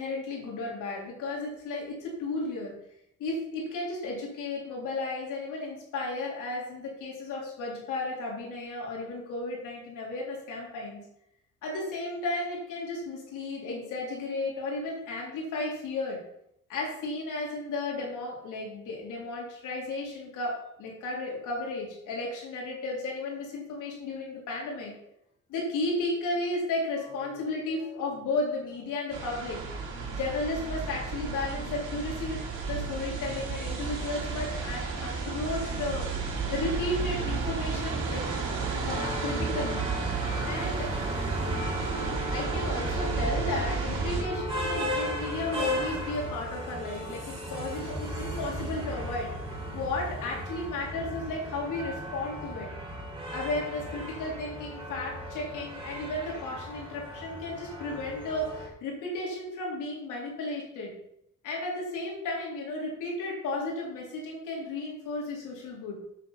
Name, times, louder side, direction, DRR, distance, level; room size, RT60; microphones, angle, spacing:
voice 1, 0.0-2.7 3.2-11.0 11.6-16.2 16.7-24.9 25.5-29.6 30.1-32.4 32.7-36.1 36.5-38.2 38.8-39.9 40.4-40.9 42.3-52.7 53.3-60.9 61.4-66.0, left 2 dB, 85° left, -2 dB, 3.6 m, -34 dB
sound 1, 29.1-44.2, right 4 dB, 85° right, 3.1 m, -32 dB
sound 2, 38.9-58.7, equal, 20° right, 4.1 m, -35 dB
8.0 x 7.0 x 5.7 m, 0.78 s
cardioid pair, 90°, 30 cm